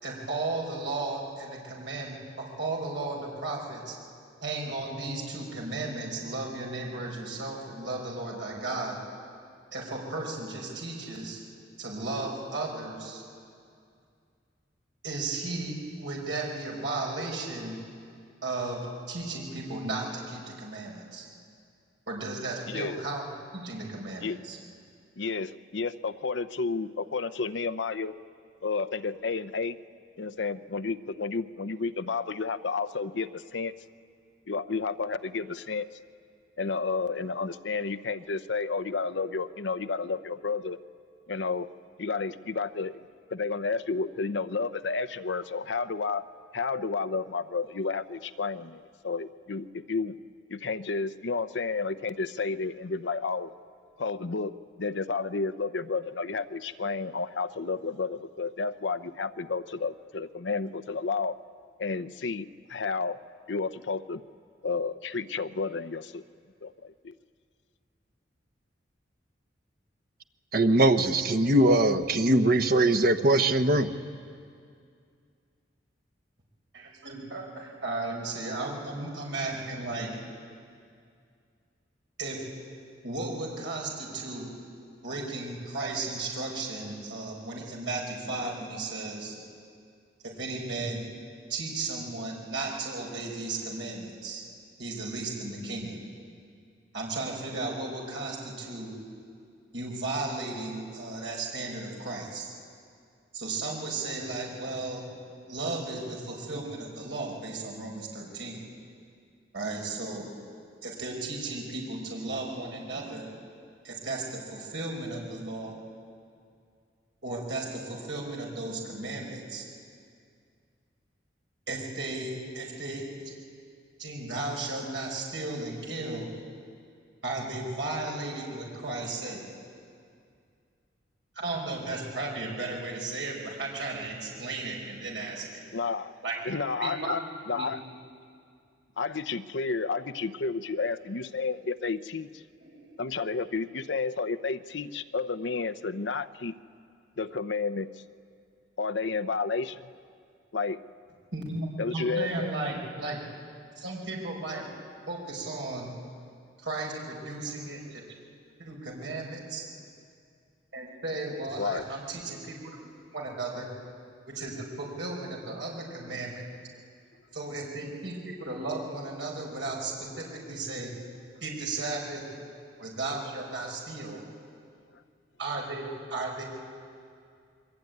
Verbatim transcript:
if all the law and the commandment, all the law and the prophets hang on these two commandments, love your neighbor as yourself and love the Lord thy God. If a person just teaches to love others, is he, would that be a violation of teaching people not to keep the commandments? Or does that still Yes, count as teaching the ye- commandments? yes, yes. According to according to Nehemiah, uh, I think that's A and A. You know what I'm saying? When you because when you when you read the Bible, you have to also give the sense. You you have to have to give the sense and the uh and the understanding. You can't just say, oh, you gotta love your, you know, you gotta love your brother. You know, you gotta you got to, because they're gonna ask you, because you know, love is an action word. So how do I how do I love my brother? You will have to explain that. So if you if you you can't just, you know what I'm saying, like, you can't just say that and then be like, oh, close the book. That's just all it is. Love your brother. No, you have to explain on how to love your brother, because that's why you have to go to the to the commandments or to the law and see how you are supposed to uh, treat your brother and your sister and stuff like this. Hey Moses, can you uh can you rephrase that question, bro? Uh, uh, let me see. I, I'm I'm asking like, if what would constitute breaking Christ's instruction um, when he, in Matthew five, when he says, "If any man teach someone not to obey these commandments, he's the least in the kingdom." I'm trying to figure out what would constitute you violating uh, that standard of Christ. So some would say like, well, love is the fulfillment of the law based on Romans thirteen, right? So if they're teaching people to love one another, if that's the fulfillment of the law, or if that's the fulfillment of those commandments, if they if they teaching thou shalt not steal and kill, are they violating what Christ said? I don't know if that's probably a better way to say it, but I try to explain it and then ask it. Nah, Like, nah, I, I nah, I, I get you clear. I get you clear what you asking. You saying if they teach, let me try to help you. You saying, so if they teach other men to not keep the commandments, are they in violation? Like, that's what I'm you saying, asking? like, like some people might focus on Christ reducing it to two commandments and say, well, Right. if I'm teaching people to love one another, which is the fulfillment of the other commandment. So if they teach people to love one another without specifically say, keep the Sabbath or thou shalt not steal, are they, are they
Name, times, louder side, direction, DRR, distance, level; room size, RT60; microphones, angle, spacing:
voice 1, 0.0-4.0 4.4-9.0 9.7-11.4 11.8-13.2 15.0-17.8 18.4-18.8 19.1-21.3 22.1-23.2 23.5-24.6 76.7-80.1 82.2-82.4 83.0-84.5 85.0-89.4 90.4-91.0 91.5-94.4 94.8-96.0 96.9-98.9 99.7-102.5 103.3-105.0 105.5-108.6 109.5-110.3 110.8-113.3 113.8-115.8 117.2-119.6 121.7-123.3 124.0-126.3 127.2-129.4 131.4-135.6 136.2-136.4 136.8-137.1 137.5-137.7 142.6-142.9 151.3-153.2 153.8-154.6 155.1-155.9 156.6-158.0 158.6-159.6 160.7-162.7 163.1-163.7 164.3-166.5 167.3-170.9 171.4-172.2 172.8-174.2 175.4-176.4, right 2 dB, 90° right, -1 dB, 5.3 m, -35 dB
voice 2, 22.7-23.0 24.2-24.4 25.2-28.1 28.6-29.8 30.2-33.7 34.5-35.9 36.6-40.8 41.3-41.7 42.0-43.0 43.3-46.2 46.5-50.2 50.5-53.5 54.0-61.4 61.8-63.2 63.5-64.2 64.6-66.2 66.6-67.1 135.7-136.1 136.4-137.2 137.5-137.8 139.0-142.4 143.0-146.5 147.2-147.9 148.8-149.9 150.5-150.8 151.8-152.5 161.6-161.9, left 4 dB, 75° left, 13 dB, 0.7 m, -31 dB
voice 3, 70.5-73.9, right 1 dB, 55° right, 8 dB, 1.2 m, -21 dB
26.5 x 23.5 x 9.5 m, 2.3 s
head